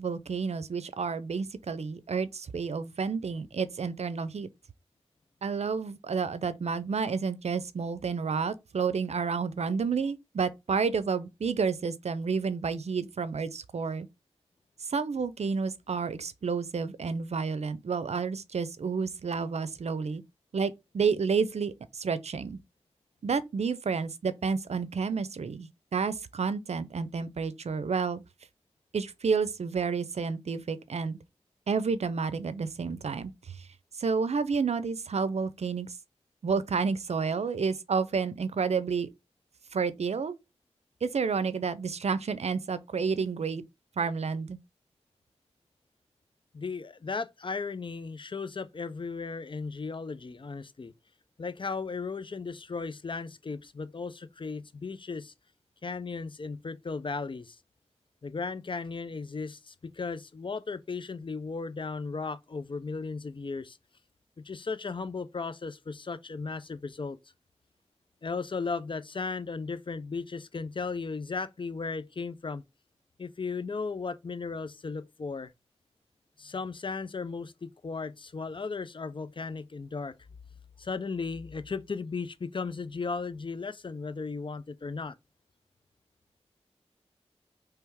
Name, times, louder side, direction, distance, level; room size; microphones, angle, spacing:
voice 1, 0.0-4.5 5.4-14.1 14.9-20.2 20.5-22.6 23.2-28.2 28.9-31.2 31.7-33.7 34.0-36.0 36.4-39.1 39.7-40.4 41.0-43.6 44.0-44.6, right 5 dB, 70° right, 0.6 m, -30 dB
voice 2, 46.5-50.9 51.4-55.3 55.8-57.6 58.2-63.8 64.4-67.2 68.2-72.6 73.2-75.5 76.4-80.2 80.8-85.1, left 4 dB, 45° left, 0.5 m, -36 dB
3.4 x 3.3 x 4.6 m
cardioid pair, 50°, 12 cm